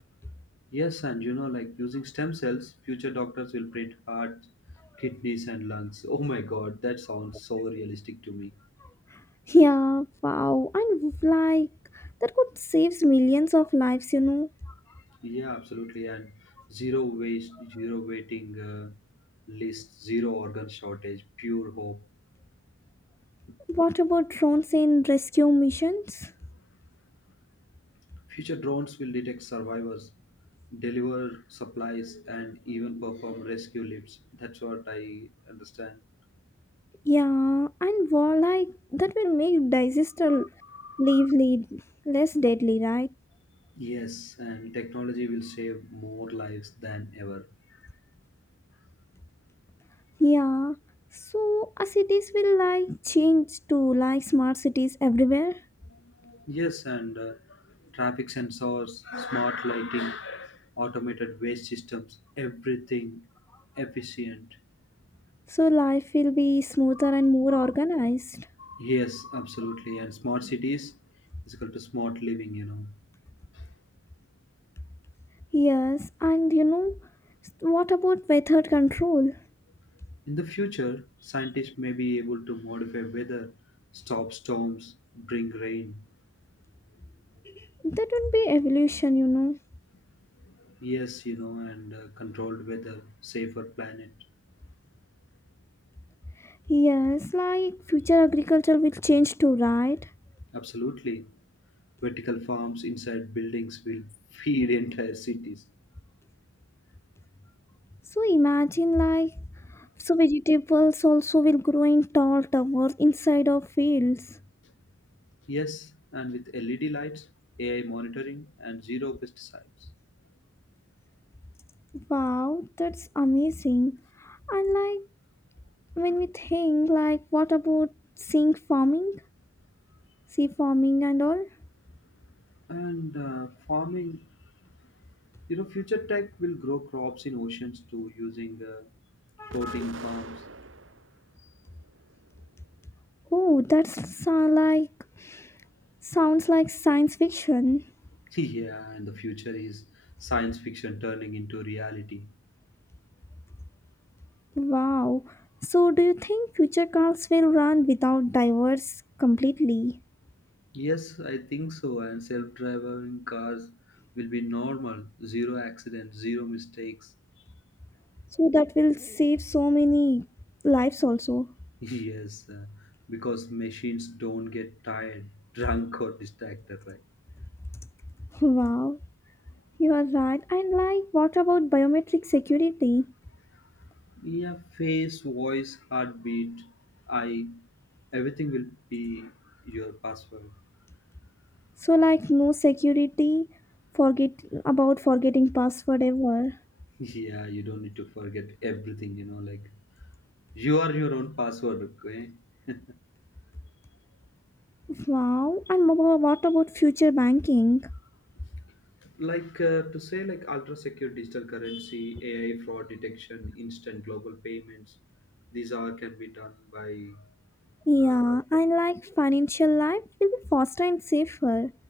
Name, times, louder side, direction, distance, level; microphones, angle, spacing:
voice 1, 0.7-4.5 5.0-8.5 15.2-19.0 19.5-22.1 23.5-23.6 28.3-30.1 30.7-36.0 40.3-41.3 43.8-47.5 55.9-63.3 63.8-64.5 67.0-67.1 67.5-67.7 68.6-71.0 71.5-72.9 73.5-73.7 80.3-83.5 83.9-86.0 90.6-94.1 100.5-101.3 102.0-105.6 115.5-117.3 117.6-119.6 126.1-126.2 132.7-134.3 135.5-138.9 139.5-140.4 148.3-149.8 150.2-152.3 160.7-163.8 164.2-167.1 171.8-172.7 173.1-177.0 184.2-186.7 187.1-187.7 188.1-189.3 189.6-190.5 197.0-199.7 200.6-202.4 202.7-203.0 209.0-214.9 215.5-217.3 218.0-218.4, left 2 dB, 65° left, 2.0 m, -33 dB
voice 2, 9.5-11.7 11.9-14.5 23.7-26.3 37.1-40.5 41.0-43.1 50.2-50.8 51.1-55.6 65.5-68.5 75.5-77.0 77.6-79.4 87.5-89.6 96.4-100.0 108.2-109.3 110.0-114.4 122.1-125.1 126.0-127.9 128.2-129.2 130.4-131.5 139.4-139.8 143.3-144.9 145.2-145.5 146.0-147.8 154.6-155.3 155.6-160.0 168.4-170.3 170.6-171.5 178.3-179.0 179.8-183.1 191.8-193.5 193.9-196.6 204.9-207.8 217.9-221.7, left 1 dB, 15° left, 0.4 m, -23 dB
Explosion, 139.5-141.2 141.7-142.6, right 3 dB, 70° right, 3.4 m, -43 dB
head